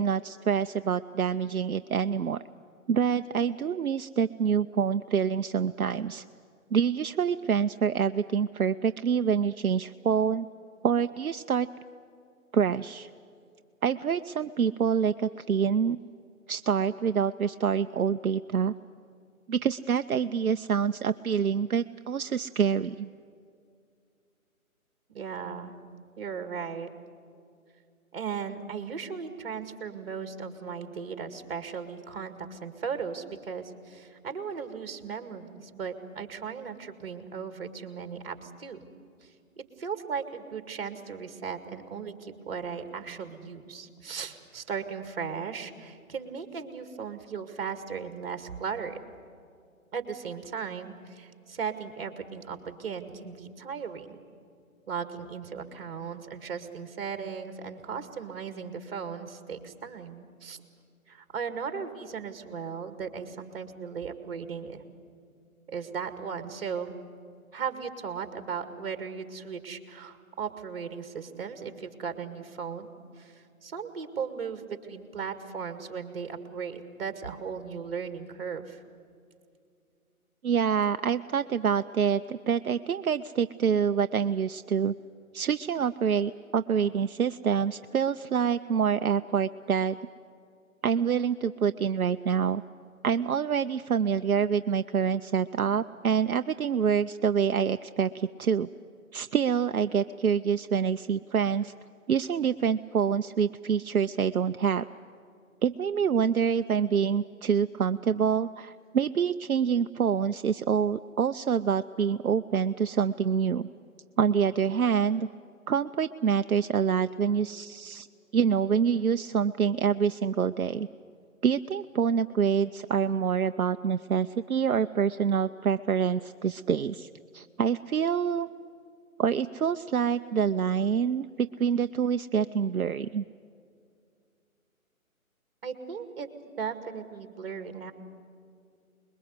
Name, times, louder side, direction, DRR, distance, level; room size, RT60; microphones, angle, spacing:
voice 1, 0.0-2.4 2.9-6.2 6.7-10.5 10.8-11.7 12.5-13.1 13.8-16.0 16.5-18.7 19.5-23.1 80.4-84.9 85.3-90.0 90.8-92.6 93.0-98.7 99.1-101.7 102.1-104.8 105.6-113.7 114.2-115.3 115.7-118.1 118.3-120.9 121.4-127.1 127.3-128.5 129.2-133.2, right 7 dB, 75° right, 9 dB, 0.7 m, -26 dB
voice 2, 25.1-25.7 26.2-26.9 28.1-38.8 39.2-39.3 39.8-49.0 49.9-54.2 54.9-60.6 61.1-64.8 65.7-66.9 67.5-78.8 81.5-81.6 82.0-82.1 135.6-136.3 136.6-137.9, right 6 dB, 40° right, 9 dB, 2.1 m, -37 dB
26.0 x 21.5 x 8.0 m, 2.3 s
figure-of-eight pair, 145°, 43 cm